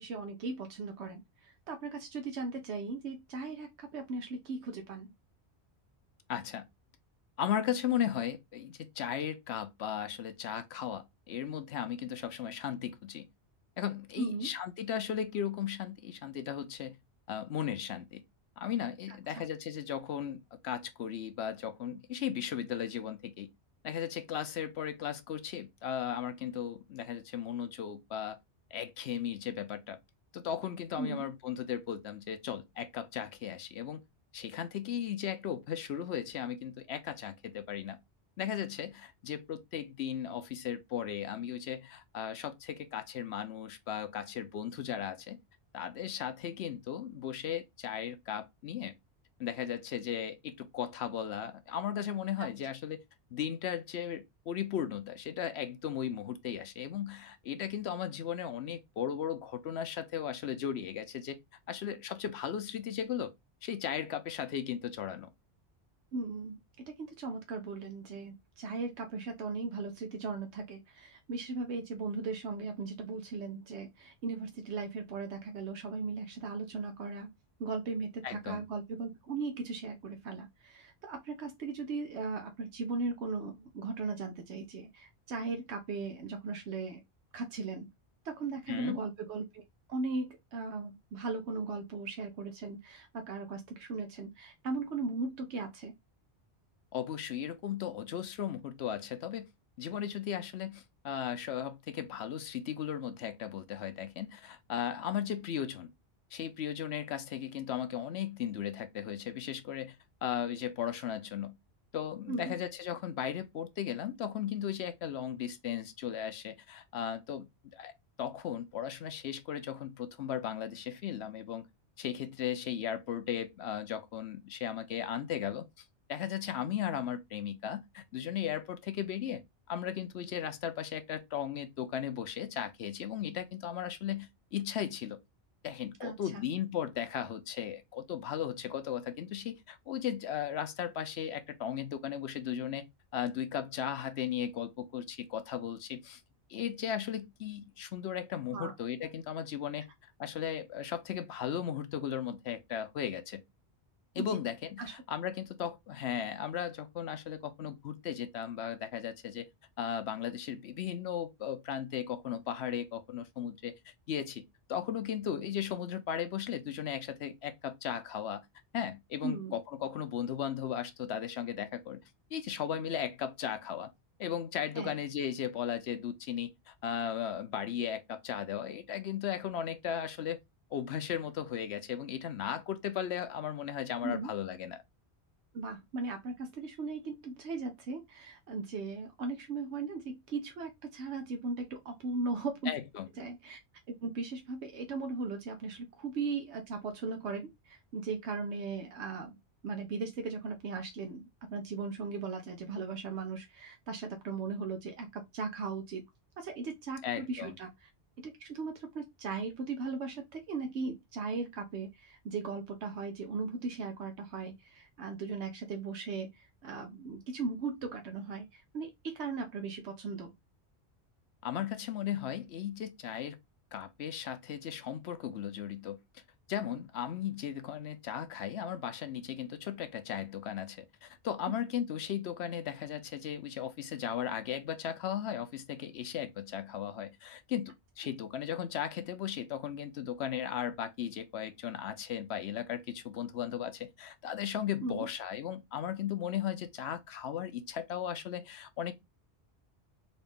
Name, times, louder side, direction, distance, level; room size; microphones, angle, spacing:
voice 1, 0.0-5.1 14.2-14.5 19.3-19.4 31.0-31.3 52.4-52.5 66.1-77.3 77.6-87.0 87.3-87.9 88.2-89.6 89.9-95.9 112.3-112.6 136.0-136.4 148.5-148.7 154.2-154.4 154.8-154.9 169.2-169.5 174.7-175.0 184.0-184.3 185.5-192.7 193.2-193.6 194.0-199.4 199.6-206.0 206.4-207.9 208.2-220.3 231.5-231.6 244.8-245.1, right 4 dB, 80° right, 1.0 m, -38 dB
voice 2, 6.3-6.7 7.4-13.3 13.8-17.0 17.3-18.2 18.6-20.4 20.6-23.5 23.8-28.4 28.7-30.0 30.3-34.0 34.3-38.0 38.4-45.4 45.7-48.9 49.4-53.0 53.3-61.4 61.7-63.3 63.6-65.3 78.2-78.6 88.7-89.0 96.9-99.5 99.8-105.9 106.3-110.0 110.2-111.5 111.9-117.9 118.2-121.7 122.0-125.7 126.1-129.4 129.7-135.2 135.6-142.8 143.1-146.2 146.5-149.9 150.2-153.4 154.1-159.5 159.8-163.7 164.1-164.4 164.7-168.4 168.7-172.0 172.3-173.9 174.2-180.4 180.7-184.8 192.7-193.1 207.0-207.5 221.4-223.4 223.7-226.0 226.5-248.9, left 9 dB, 75° left, 0.9 m, -36 dB
4.0 x 2.4 x 3.5 m
omnidirectional pair, 1.1 m